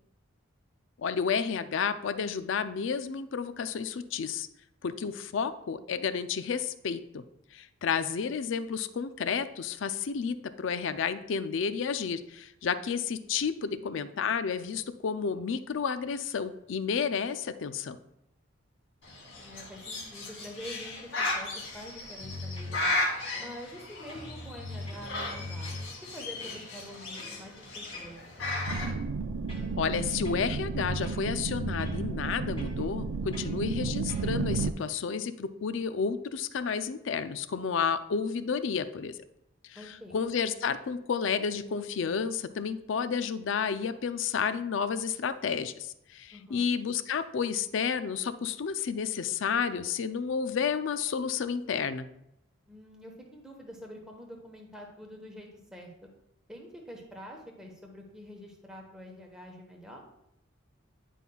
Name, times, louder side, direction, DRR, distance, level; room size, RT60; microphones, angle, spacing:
voice 1, 1.0-4.5 4.8-7.2 7.5-18.0 29.8-39.2 39.7-52.1, left 6 dB, 65° left, 12 dB, 0.4 m, -31 dB
voice 2, 13.6-14.1 19.3-22.9 23.4-25.7 26.1-28.3 39.7-40.1 46.3-46.7 52.7-55.9 56.5-60.0, equal, 5° right, 0 dB, 1.1 m, -46 dB
Bird, 19.0-28.9, left 2 dB, 80° left, 2.0 m, -36 dB
sound 1, 22.2-22.8 23.3-23.8 24.1-25.9 26.4-26.6 27.2-27.4 27.9-29.0 29.5-30.0 30.2-32.0 32.6-32.8 33.3-33.6 34.1-34.3, left 2 dB, 25° left, 1.2 m, -41 dB
sound 2, 28.7-34.7, right 4 dB, 75° right, 0.4 m, -33 dB
10.0 x 5.3 x 2.3 m, 0.81 s
head